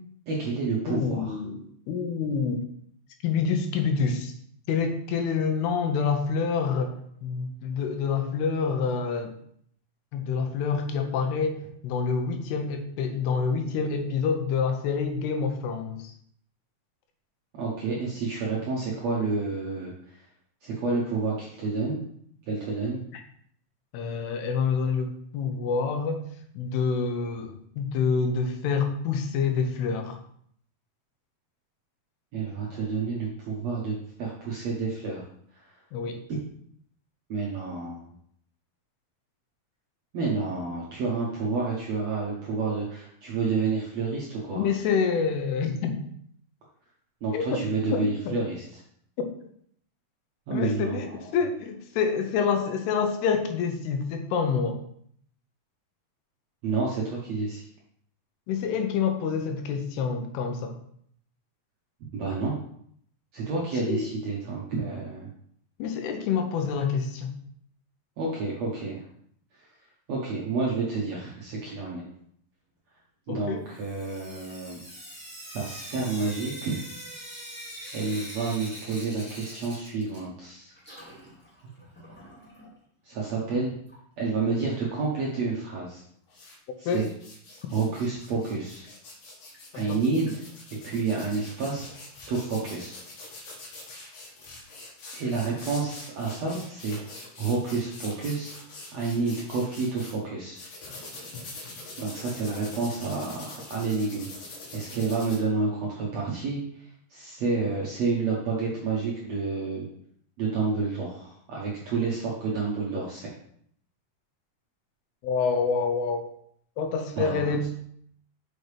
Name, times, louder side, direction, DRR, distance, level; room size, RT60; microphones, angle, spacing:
voice 1, 0.3-1.3 17.6-20.2 20.6-22.0 22.5-23.0 32.3-35.2 35.5-35.6 37.3-38.0 40.1-44.6 47.2-48.8 50.5-51.3 56.6-57.6 62.1-62.5 63.3-65.3 68.2-69.0 70.1-72.0 73.3-74.8 75.5-76.8 77.9-80.7 83.0-83.7 84.2-86.0 86.8-87.1 87.7-88.9 89.7-90.4 90.8-91.9 92.3-93.0 95.1-98.5 98.9-100.6 102.0-104.5 104.7-106.6 107.1-109.8 110.4-113.3 117.2-117.7, right 4 dB, 70° right, -4 dB, 1.6 m, -29 dB
voice 2, 0.9-2.6 3.2-4.3 4.7-9.4 10.1-16.1 23.1-23.2 23.9-26.2 26.6-30.2 35.9-36.2 44.6-46.0 47.3-48.4 49.2-49.3 50.5-54.8 58.5-60.8 63.8-64.1 65.8-67.3 73.3-73.7 86.9-87.1 89.7-90.0 115.2-116.3 116.8-117.7, left 5 dB, 85° left, 6 dB, 2.9 m, -27 dB
Sink (filling or washing) / Drip, 73.7-80.5 80.7-82.7 83.9-84.0 84.3-84.4 84.6-84.7 87.6-87.7 88.2-88.3 88.8-88.9 89.5-89.6 90.3-90.4 91.2-91.3, equal, 5° left, 1.0 m, -43 dB
sound 1, 86.3-86.6 86.9-100.1 100.6-105.4, left 2 dB, 60° left, 2.8 m, -44 dB
6.5 x 6.0 x 3.3 m, 0.65 s
omnidirectional pair, 4.5 m